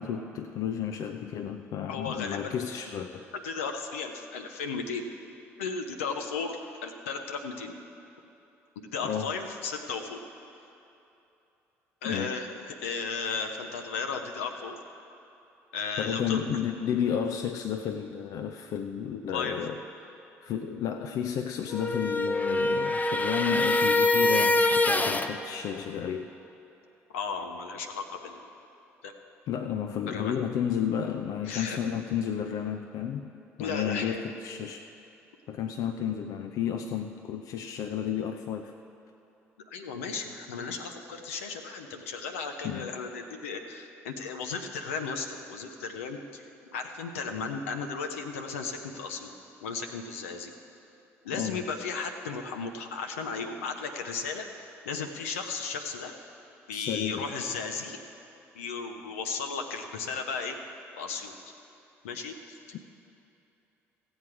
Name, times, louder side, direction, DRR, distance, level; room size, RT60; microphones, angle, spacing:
voice 1, 0.0-3.3 9.0-9.3 12.0-12.4 16.0-26.3 29.5-33.3 33.6-34.9 35.5-38.7 42.6-42.9 51.3-51.7 56.7-57.3 62.7-62.8, left 8 dB, 60° left, 5 dB, 0.5 m, -32 dB
voice 2, 1.9-2.5 3.3-5.1 5.6-7.8 8.8-10.2 12.0-14.8 15.7-16.4 19.3-19.6 27.1-28.4 29.0-29.1 30.1-30.3 31.5-31.8 33.6-34.2 39.7-46.4 46.7-49.3 49.6-50.5 51.2-56.1 56.7-58.0 58.5-60.6 61.0-61.3 62.0-62.6, left 5 dB, 80° left, 4 dB, 0.8 m, -35 dB
sound 1, 21.7-25.3, left 2 dB, 25° left, 0.7 m, -24 dB
16.0 x 8.1 x 4.8 m, 2.9 s
hypercardioid pair, 55°, 7 cm